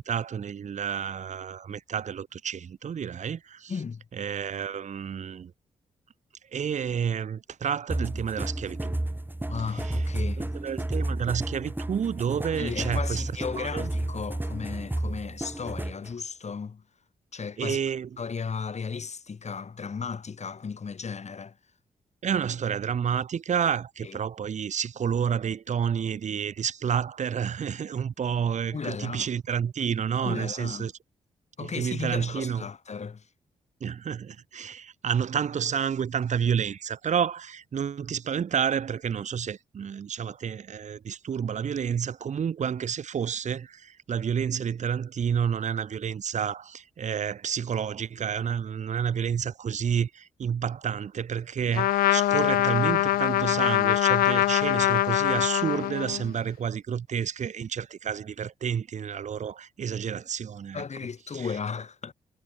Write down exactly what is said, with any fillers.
inventato nella metà dell'Ottocento, direi, Mm. ehm, e tratta del tema della schiavitù. Ah, ok. Tratta del tema della schiavitù dove Quindi è c'è quasi questa storia. biografico come, come storia, giusto? Cioè quasi una E storia realistica, drammatica, quindi come genere. È una storia drammatica che Ok. però poi si colora dei toni di, di splatter un po' eh, Uh là là, tipici di Tarantino, uh no? là Nel là. senso, cioè, i Ok, film sì, di mi piace lo Tarantino splatter. hanno tanto sangue, tanta violenza, però non ti spaventare perché non so se, eh, diciamo, a te eh, disturba la violenza, comunque anche se fosse, la violenza di Tarantino non è una violenza eh, psicologica, è una- non è una violenza così impattante perché scorre talmente tanto sangue, certe scene sono così assurde da sembrare quasi grottesche e in certi casi divertenti nella loro esagerazione, ecco. Addirittura.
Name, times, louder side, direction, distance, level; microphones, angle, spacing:
voice 1, 0.0-3.7 4.1-5.5 6.5-8.9 9.7-10.0 10.4-13.9 17.6-18.1 22.2-30.9 31.6-32.6 33.8-60.8 61.3-61.5, right 7 dB, 55° right, 0.8 m, -30 dB
voice 2, 3.7-4.0 9.5-10.5 12.5-16.8 17.3-17.8 18.2-21.5 24.0-24.2 28.7-29.3 30.2-30.9 31.6-33.2 60.7-62.1, left 5 dB, 50° left, 2.8 m, -35 dB
sound 1, 7.9-16.1, right 1 dB, 15° right, 2.8 m, -31 dB
Trumpet, 51.7-56.3, left 15 dB, 80° left, 0.5 m, -23 dB
supercardioid pair, 45°, 15 cm